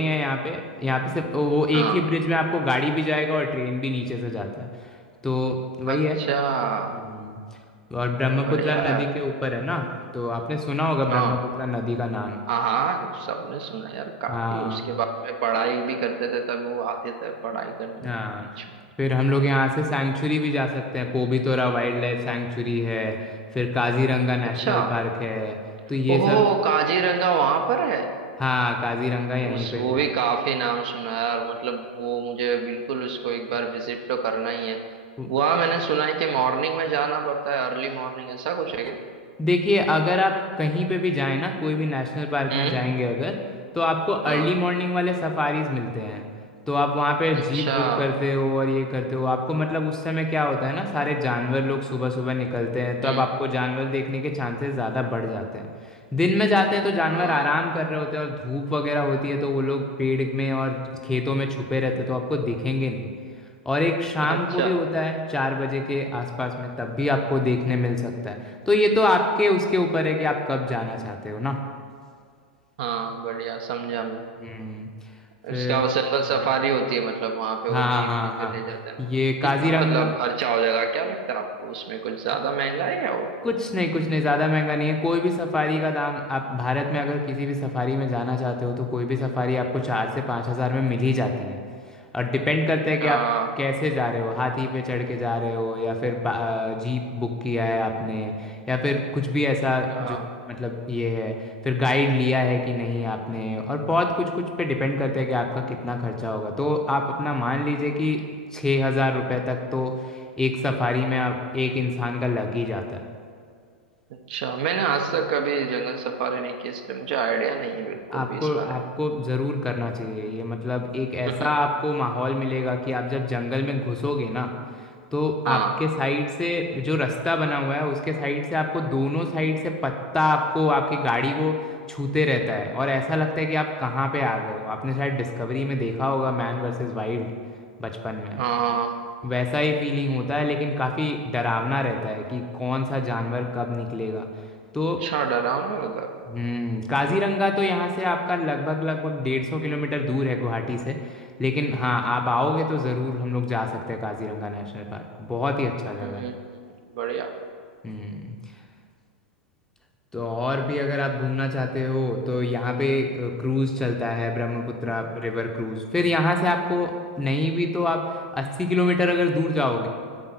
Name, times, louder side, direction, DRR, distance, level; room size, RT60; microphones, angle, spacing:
voice 1, 0.0-4.7 5.2-6.2 6.9-7.4 7.9-12.4 14.3-14.9 18.0-18.5 19.0-25.6 25.9-26.4 28.4-30.0 35.2-35.3 39.4-43.4 43.7-46.2 46.7-55.6 56.1-63.1 63.7-71.6 74.4-74.9 75.5-75.8 77.7-78.6 79.0-80.1 83.4-91.6 92.1-93.2 93.6-100.2 100.5-108.2 108.5-113.0 118.1-124.5 125.1-131.5 131.9-137.3 137.8-138.4 139.2-144.3 144.7-145.0 146.3-156.3 157.8-158.3 160.1-168.0 168.3-169.9, left 2 dB, 10° left, 3 dB, 0.7 m, -25 dB
voice 2, 5.9-7.0 8.3-9.1 11.1-11.4 12.5-18.1 18.6-18.8 24.6-25.0 26.1-28.1 29.4-34.8 35.3-39.0 42.5-42.9 44.2-44.5 47.3-48.1 53.0-53.3 57.1-57.5 64.2-64.8 72.8-74.2 75.4-78.1 78.4-79.1 79.4-83.3 93.0-93.5 99.9-100.3 114.3-118.9 121.2-121.5 125.4-125.8 138.3-139.1 145.0-146.1 156.0-156.6 156.9-157.3, right 6 dB, 60° right, 6 dB, 0.6 m, -26 dB
7.9 x 3.9 x 5.6 m, 2.1 s
hypercardioid pair, 105°, 6 cm